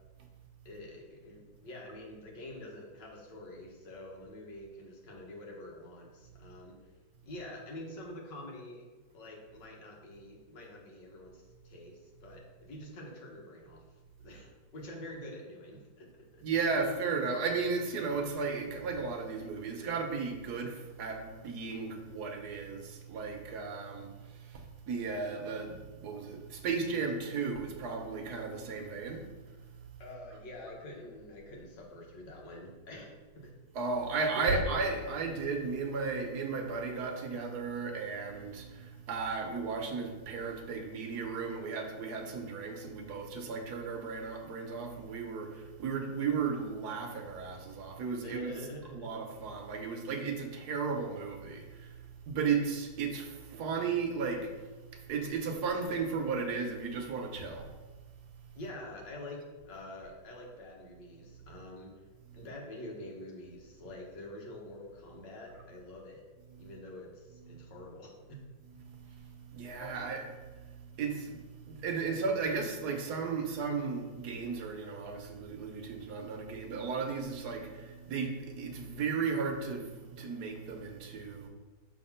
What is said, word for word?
it, yeah, I mean, the game doesn't have a story, so the movie can just kind of do whatever it wants. Um, yeah, I mean, some of the comedy like might not be might not be everyone's taste, but if you just kind of turn your brain off, which I'm very good at doing. Yeah, fair enough. I mean, it's, you know, it's like like a lot of these movies. It's got to be good at being what it is. Like um, the uh, the what was it? Space Jam two is probably kind of the same vein. Uh, yeah, I couldn't I couldn't suffer through that one. oh, I, I I I did. Me and my me and my buddy got together and. Uh, we watched in his parents' big media room, and we had we had some drinks, and we both just like turned our brain off, brains off, and we were we were we were laughing our asses off. It was it was a lot of fun. Like it was like it's a terrible movie, but it's it's funny. Like it's it's a fun thing for what it is if you just want to chill. Yeah, I like uh, I like bad movies. Um, bad video game movies, like the original Mortal Kombat. I love it, even though it's it's horrible. Yeah, it's and it's I guess like some some games are, you know, obviously Looney Tunes not not a game, but a lot of these it's like they it's very hard to to make them into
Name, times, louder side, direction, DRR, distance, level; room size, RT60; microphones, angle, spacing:
voice 1, 0.7-6.8 7.2-8.9 9.1-13.8 14.2-16.4 30.0-33.5 34.3-34.6 48.2-49.1 58.5-61.9 62.3-66.2 66.6-68.4, left 1 dB, 85° left, -1 dB, 1.9 m, -46 dB
voice 2, 16.4-29.2 33.7-48.5 48.9-54.7 54.9-57.7 66.5-66.7 67.5-67.6 68.8-71.4 71.7-81.5, right 5 dB, 65° right, 4 dB, 1.3 m, -35 dB
6.2 x 3.6 x 5.5 m, 1.3 s
omnidirectional pair, 1.9 m